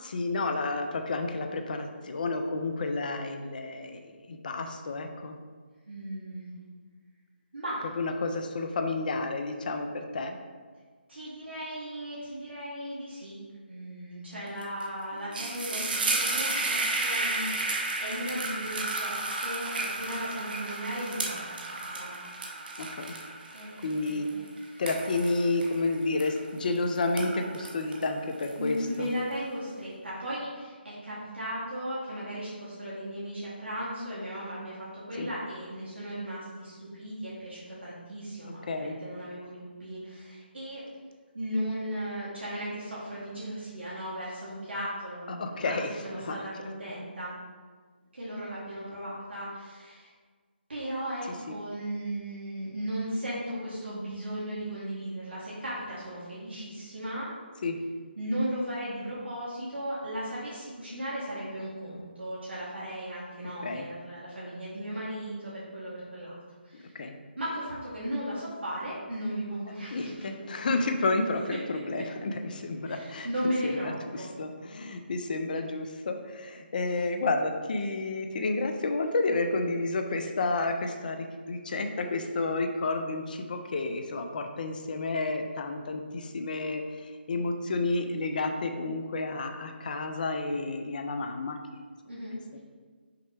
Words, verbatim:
Sì, no, la proprio anche la preparazione o comunque il il il pasto, ecco. Mhmm, mah. Proprio una cosa solo familiare, diciamo, per te? Ti direi ti direi di sì. Mhmm, cioè la la trovo secondo me proprio è una di quelle situazioni è più una cosa familiare che una pratica. Okay. Mh, mh, mh, Quindi mh. te la tieni, come dire, s gelosamente custodita anche per Me questo. la tengo stretta. Poi è capitato che magari ci fossero dei miei amici a pranzo e mia mamma abbia fatto Sì, quella e ne sono rimasti stupiti, è piaciuta tantissimo, ma okay. ovviamente non avevo dubbi. E non cioè non è che soffro di gelosia, no, verso un piatto, O mhmm, okay, anzi sono no, stata certo. contenta che loro l'abbiano provata. Però Sì, sì. ecco, mhmm, non sento questo bisogno di condividerla. Se capita sono felicissima, Sì, non lo farei di proposito. La sapessi cucinare sarebbe un conto, cioè la farei anche, no, okay, per la famiglia di mio marito, per quello, per quell'altro. okay. Ma col fatto che non la so fare, non mi pongo neanche il Niente, non problema. ti poni proprio il problema. Beh, mi sembra Non mi me ne sembra preoccupo. giusto, mi sembra giusto. Ehm, guarda, ti ti ringrazio molto di aver condiviso questa questa ric ricetta, questo ricordo di un cibo che, insomma, porta insieme tan tantissime emozioni legate comunque a a casa e e alla mamma che, insomma, Mh-mh. queste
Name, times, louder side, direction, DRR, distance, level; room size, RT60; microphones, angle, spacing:
voice 1, 0.0-5.4 8.0-10.4 22.8-23.1 23.8-24.3 24.8-29.1 35.2-35.3 38.4-39.0 45.3-45.9 46.2-46.4 51.5-51.6 57.6-57.8 63.6-63.9 66.9-67.2 69.9-73.3 73.6-91.6 92.5-92.6, left 3 dB, 50° left, 5 dB, 0.4 m, -31 dB
voice 2, 5.9-6.5 7.5-7.9 11.1-13.4 13.7-22.1 23.5-24.8 28.6-40.8 41.3-47.3 48.1-50.1 50.7-57.3 58.2-66.4 66.6-66.9 67.4-70.8 72.8-74.3 92.1-92.6, equal, 80° right, -9 dB, 1.2 m, -36 dB
sound 1, 14.6-14.8 15.1-26.7 27.0-29.0, right 2 dB, 55° right, 0.7 m, -33 dB
5.7 x 2.2 x 3.2 m, 1.5 s
figure-of-eight pair, 155°, 6 cm